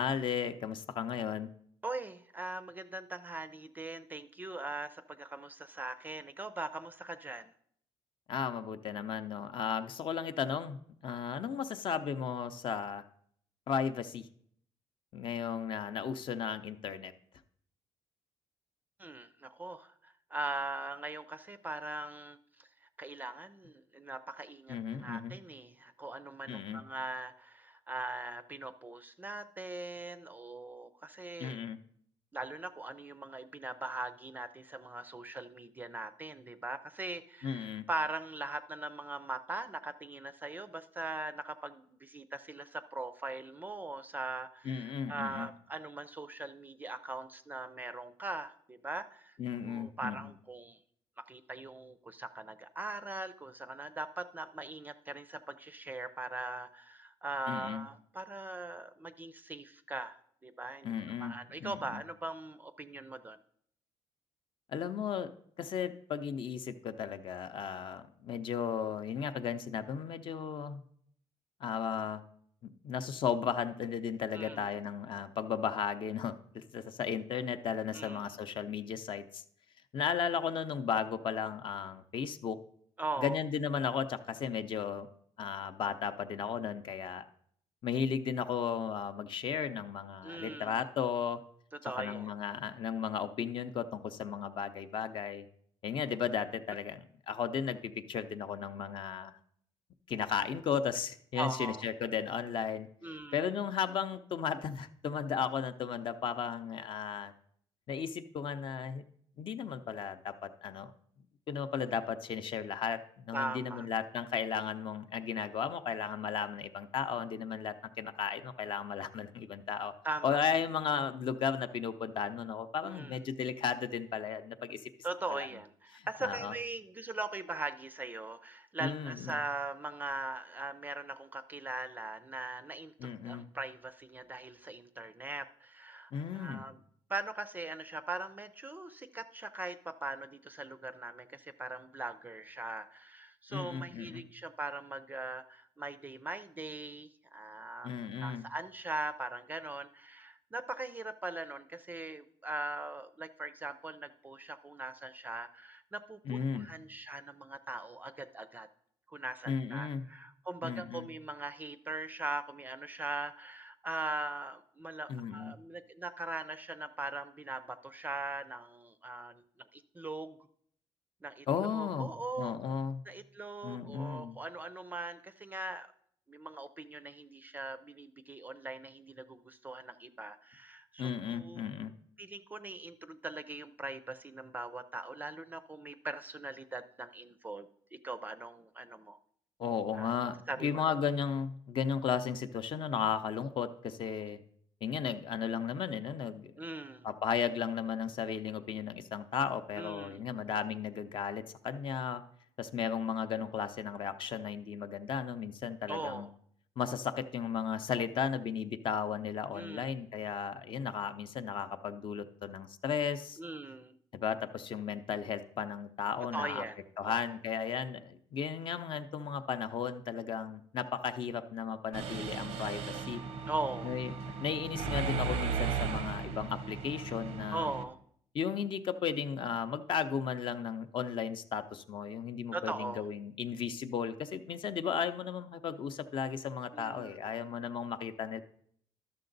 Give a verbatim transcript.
Ali, kamusta ka ngayon? Uy, ah, magandang tanghali din. Thank you, ah, sa pagkakamusta sa'kin. Ikaw ba, kamusta ka diyan? Ah, mabuti naman 'no. Ah, gusto ko lang itanong, ah, anong masasabi mo sa privacy ngayong na nauso na ang internet? Hmm, naku, ah, ngayon kasi parang kailangan napakaingat Mhm, na natin, mhm, eh. Kung ano man ang mm, mga, ah, pino-post natin o kasi mm, lalo na kung ano yung mga ibinabahagi natin sa mga social media natin, 'di ba? Kasi mm, parang lahat na ng mga mata nakatingin na sa'yo basta nakapagbisita sila sa profile mo sa, mm, ah, mm, ano man social media accounts na meron ka, 'di ba? So, mm, parang mm, kung makita yung kung saan ka nag-aaral, kung saan ka na dapat na maingat ka rin sa pagse-share para, ah, mm, para maging safe ka, 'di ba? Hindi ka mm, maano ikaw ba, mm. ano bang opinyon mo dun? Alam mo, kasi 'pag iniisip ko talaga, ah, medyo yun nga kagaya ng sinabi mo medyo, ah, nasosobrahan na din talaga Hmm, tayo ng, ah, pagbabahagi 'no, sa sa internet lalo na sa mga mm. social media sites. Naalala ko nun nung bago pa lang ang Facebook, Oo, ganyan din naman ako tsaka kasi medyo, ah, bata pa din ako nun kaya mahilig din ako, ah, mag-share ng mga hmm, litrato tsaka totoo ng yan. mga, ah, ng mga opinyon ko tungkol sa mga bagay-bagay. Yun nga 'di ba dati talagang ako din nagpi-picture din ako ng mga kinakain ko ta's yun Oo, shine-share ko din online. Pero hmm, nung habang tumatanda tumanda ako ng tumanda parang, ah, naisip ko nga na hindi naman pala dapat ano, hindi naman pala dapat shine-share lahat 'no, hindi tama. naman lahat ng kailangan mong, ah, ginagawa mo kailangan malaman ng ibang tao, hindi naman lahat ng kinakain mo kailangan malaman ng ibang tao o Tama, kaya yung mga lugar na pinupuntahan mo 'no, parang hmm, medyo delikado din pala yan napag-isip-isip ko totoo lang 'no, 'yan. At saka oo. may gusto lang akong ibahagi sa'yo, lalo na sa Mm, mga, ah, meron akong kakilala na mm, na-intrude ang mm. privacy niya dahil sa internet. Ah, Hmm, paano kasi ano siya, parang medyo sikat siya kahit papaano dito sa lugar namin kasi parang vlogger siya. So, mm, mahilig mm. siya parang mag, ah, my day, my day, ah, kung Mm, nasaan siya, parang gano'n. Napakahirap pala nun kasi, ah, like for example nag-post siya kung nasaan siya, hmm, napupuntahan siya ng mga tao agad-agad kung nasaan siya. mm, Kumbaga kung may mm, mga hater siya, kung may ano siya, ah, mala ah, mm, nag nakaranas siya na parang binabato siya ng, ah, ng itlog ng itlog, oh, oo, oo, na itlog o mm, kung ano-ano man. Kasi nga may mga opinyon na hindi siya binibigay online na hindi nagugustuhan ng iba. So, mm, mm, feeling ko nai-intrude talaga yung privacy ng bawat tao lalo na kung may personalidad ng involved. Ikaw ba, anong ano mo, oo ah, nga. masasabi Yung mo mga dun? ganiyang ganiyang klaseng sitwasyon 'no, nakakalungkot kasi yun nga nag-ano lang naman, eh, 'no, Hmm, nagpapahayag lang naman ng sariling opinyon ng isang tao pero yun hmm, nga madaming nagagalit sa kanya, ta's merong mga gano'ng klase ng reaksyon na hindi maganda 'no, minsan talagang oo, masasakit yung mga salita na binibitawan nila hmm, online kaya yun naka minsan nakakapagdulot 'to ng stress. hmm, 'Di ba, tapos yung mental health pa ng tao totoo yan, naapektuhan kaya yan, ganyan nga mga nitong mga panahon talagang napakahirap na mapanatili ang privacy. oo, Nai naiinis nga din ako minsan sa mga ibang application na oo, yung hindi ka puwedeng, ah, magtago man lang ng online status mo, yung hindi mo puwedeng totoo, gawing invisible kasi minsan 'di ba ayaw mo naman makipag-usap lagi sa mga tao, eh, mm. ayaw mo namang makita nila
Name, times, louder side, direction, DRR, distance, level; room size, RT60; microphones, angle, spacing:
voice 1, 0.0-1.5 8.3-13.0 13.7-14.3 15.1-17.1 24.7-25.4 26.5-26.8 31.4-31.8 37.4-37.8 44.6-45.5 49.4-50.3 57.5-57.8 60.8-61.3 61.6-62.0 64.7-65.3 65.6-70.8 71.6-72.2 72.6-79.4 79.9-82.6 83.2-85.1 85.4-87.2 87.8-91.4 91.8-95.5 95.8-99.3 100.1-102.9 103.3-107.3 107.9-109.0 109.4-110.9 111.5-119.9 120.2-124.9 125.3-125.5 125.9-126.5 128.8-129.4 133.0-133.5 136.1-136.7 143.5-144.2 147.8-148.4 156.3-156.7 159.5-160.1 160.6-161.1 165.1-165.5 171.5-172.1 172.4-173.0 173.6-174.4 181.0-181.9 189.6-190.4 190.6-194.4 194.8-196.5 197.0-202.2 202.6-206.3 206.8-213.4 214.1-216.6 217.0-223.2 223.8-227.7 228.3-238.4, left 7 dB, 50° left, 10 dB, 0.6 m, -35 dB
voice 2, 1.8-7.5 19.0-22.7 23.0-31.6 32.3-49.4 49.6-50.8 51.2-60.9 61.2-63.4 74.3-74.7 77.9-78.4 83.0-83.4 90.2-90.8 91.8-92.3 101.4-101.8 103.0-103.4 113.3-113.9 120.0-120.4 122.9-123.2 125.0-136.8 137.1-158.7 159.1-169.4 169.7-170.4 171.2-172.5 173.1-175.9 176.3-181.6 182.2-189.2 189.9-190.2 190.5-190.8 196.6-197.1 199.8-200.2 205.9-206.3 209.5-209.9 213.4-213.9 216.3-216.8 217.0-217.2 223.5-223.9 227.5-228.0 232.5-233.1 236.7-237.3, right 2 dB, 15° right, 12 dB, 0.4 m, -41 dB
Mechanisms, 221.9-227.8, right 5 dB, 85° right, 0.8 m, -36 dB
12.0 x 6.6 x 3.9 m, 0.64 s
cardioid pair, 130°, 11 cm